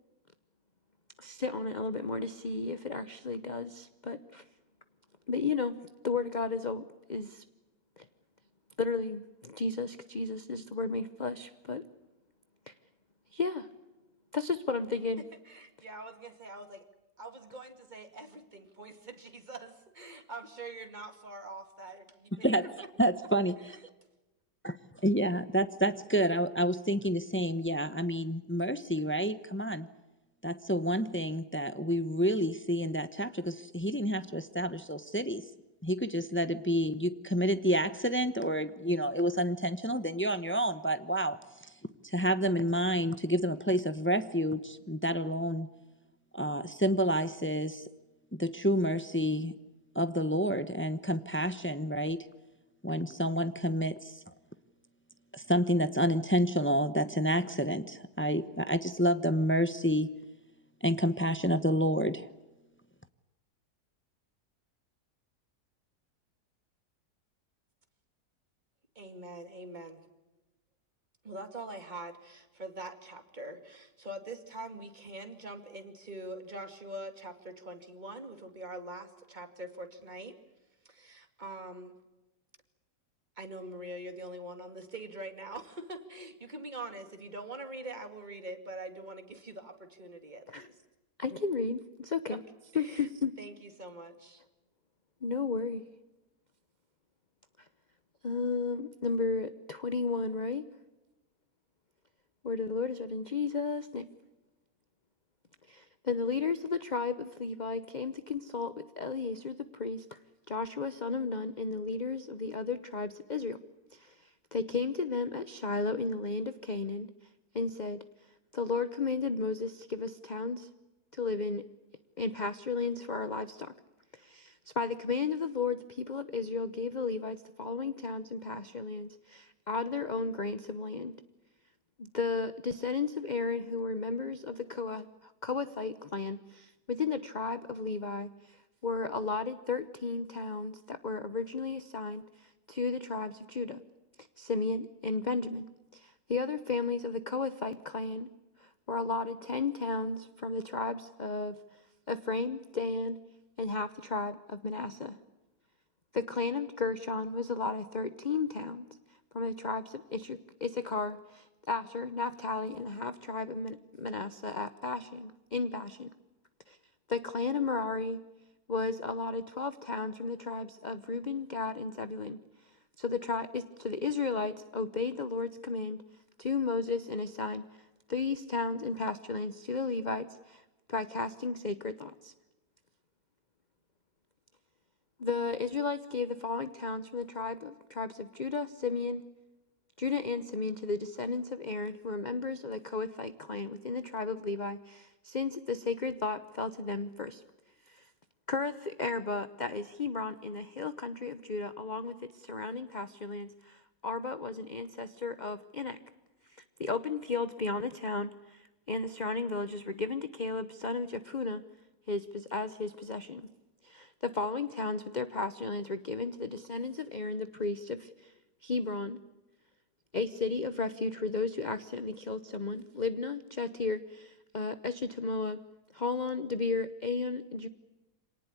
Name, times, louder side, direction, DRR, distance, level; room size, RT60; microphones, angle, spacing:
voice 1, 1.2-4.4 5.3-5.8 6.0-7.4 8.0-8.1 8.8-11.8 12.7-12.8 13.3-13.7 14.3-15.2 90.5-90.7 91.2-92.4 92.7-93.3 95.2-95.8 98.2-100.6 102.4-104.1 105.7-110.2 110.5-113.6 113.9-117.1 117.5-118.0 118.5-120.7 121.1-121.6 122.2-123.7 124.1-131.1 132.0-143.8 144.4-145.7 145.9-148.3 148.6-151.6 152.1-153.2 153.6-155.2 156.1-158.9 159.3-166.1 166.7-166.8 167.1-168.2 168.7-172.4 173.0-176.0 176.4-177.6 178.1-180.6 180.9-182.3 185.2-189.2 190.0-197.4 197.9-198.1 198.5-206.0 206.8-211.6 212.1-213.5 213.8-218.3 218.6-219.2 220.1-225.6 225.9-227.7, left 4 dB, 35° left, 12 dB, 0.8 m, -34 dB
voice 2, 15.2-16.8 17.2-22.9 23.6-23.8 69.0-70.1 71.2-80.4 80.9-81.9 83.4-90.7 92.3-92.4 92.7-93.1 93.4-94.4, right 2 dB, 25° right, 7 dB, 2.4 m, -44 dB
voice 3, 23.0-23.5 24.6-24.8 25.0-29.9 30.4-35.4 35.8-41.4 42.0-45.7 46.3-47.8 48.3-49.6 49.9-52.3 52.8-54.2 55.3-60.1 60.8-62.3, equal, 10° left, 12 dB, 0.6 m, -29 dB
26.5 x 19.0 x 9.9 m, 1.1 s
omnidirectional pair, 1.8 m